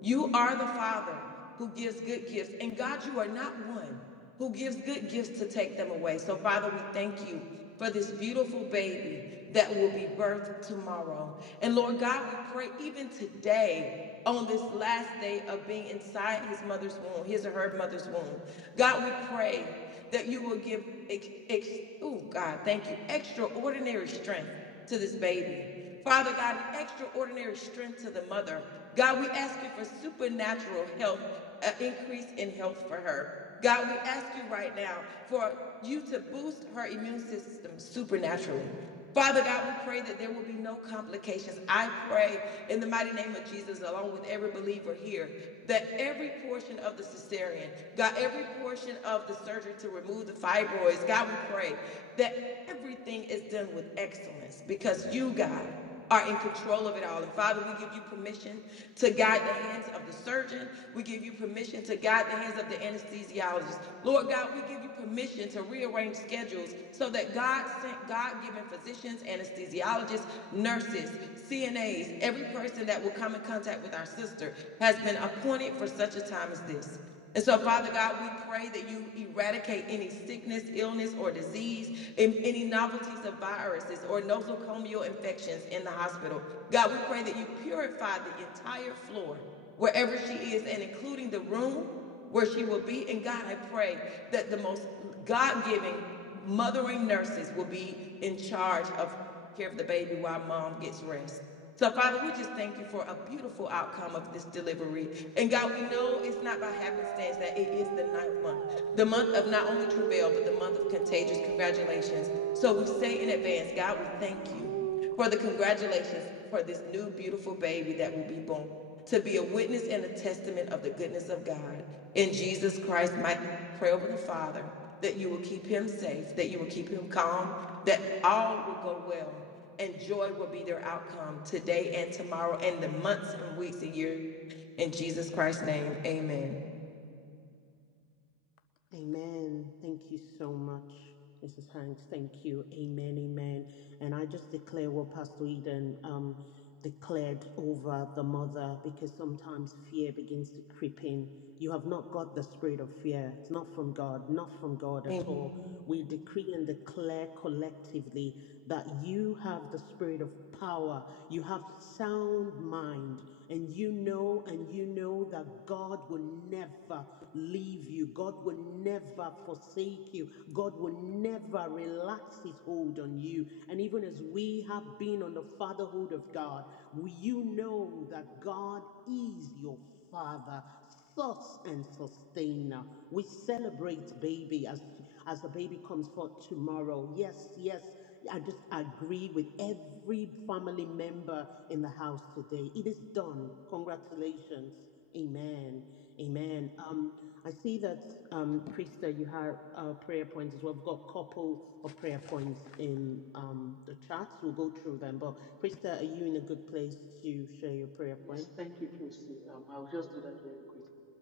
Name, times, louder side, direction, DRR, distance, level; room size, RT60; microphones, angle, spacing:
voice 1, 0.0-1.2 1.6-4.0 4.4-7.4 7.8-9.2 9.5-13.9 14.2-20.8 21.1-24.5 24.9-25.7 26.0-28.6 28.9-31.2 31.6-33.3 33.6-35.6 35.8-38.7 39.1-52.3 52.7-55.7 56.1-71.1 71.5-76.9 77.3-86.4 86.7-89.4 89.8-91.9 92.3-96.0 96.3-98.0 98.2-99.1 99.6-101.4 101.8-112.3 112.5-114.7 115.2-116.2 116.5-118.7 119.1-121.8 122.1-123.4 123.8-124.7 125.0-127.5 127.8-129.4 129.8-134.2 134.5-136.6 155.1-155.2, left 6 dB, 20° left, 0 dB, 2.7 m, -33 dB
sound 1, 105.9-115.2, right 9 dB, 75° right, 0.9 m, -33 dB
voice 2, 138.9-141.1 141.4-146.4 146.8-151.3 151.6-155.5 155.9-163.2 163.5-179.8 180.1-180.8 181.2-194.7 195.1-195.9 196.2-197.1 197.4-208.5, left 14 dB, 55° left, 9 dB, 0.7 m, -38 dB
voice 3, 208.2-210.9, equal, ahead, 1 dB, 3.1 m, -45 dB
30.0 x 22.0 x 6.4 m, 2.4 s
supercardioid pair, 130°, 0 cm